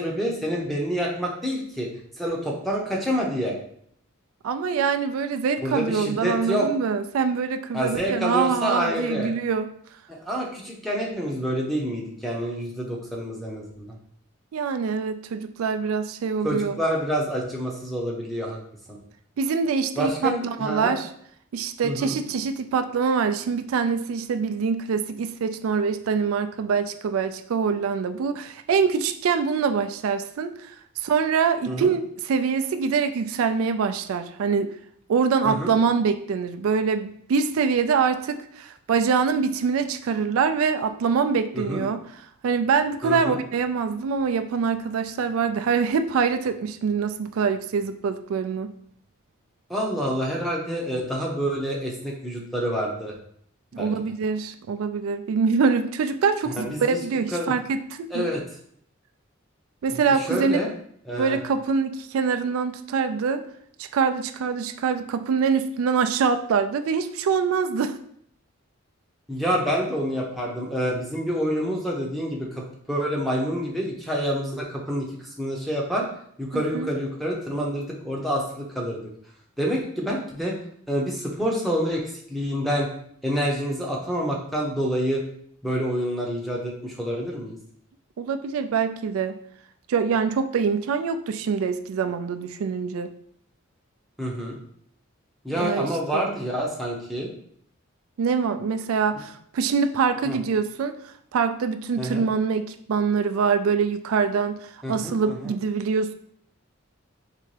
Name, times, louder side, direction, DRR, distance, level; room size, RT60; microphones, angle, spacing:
voice 1, 0.0-1.9 2.2-3.6 5.6-6.7 7.7-9.3 10.1-13.9 16.4-18.6 18.9-19.0 20.0-21.0 21.8-22.2 31.7-32.0 35.4-35.7 41.5-41.9 43.0-43.4 49.7-53.2 53.8-53.9 56.7-57.0 57.3-57.5 58.1-58.4 59.9-60.7 61.1-61.4 69.3-75.1 75.4-76.0 76.4-79.0 79.6-80.5 80.9-82.9 83.2-85.2 85.6-87.6 94.2-94.6 95.4-97.3 100.2-100.4 102.0-102.3 104.8-105.6, equal, ahead, -4 dB, 0.7 m, -27 dB
voice 2, 4.4-9.7 14.5-16.8 19.4-20.3 20.6-21.1 21.5-30.7 31.0-34.7 35.1-42.0 42.4-48.7 53.7-58.3 59.8-60.6 61.2-63.4 63.8-68.0 76.5-76.9 88.2-89.4 89.9-93.1 95.6-96.2 98.2-100.9 101.3-106.1, right 5 dB, 85° right, 9 dB, 0.3 m, -24 dB
4.0 x 3.3 x 3.2 m, 0.66 s
head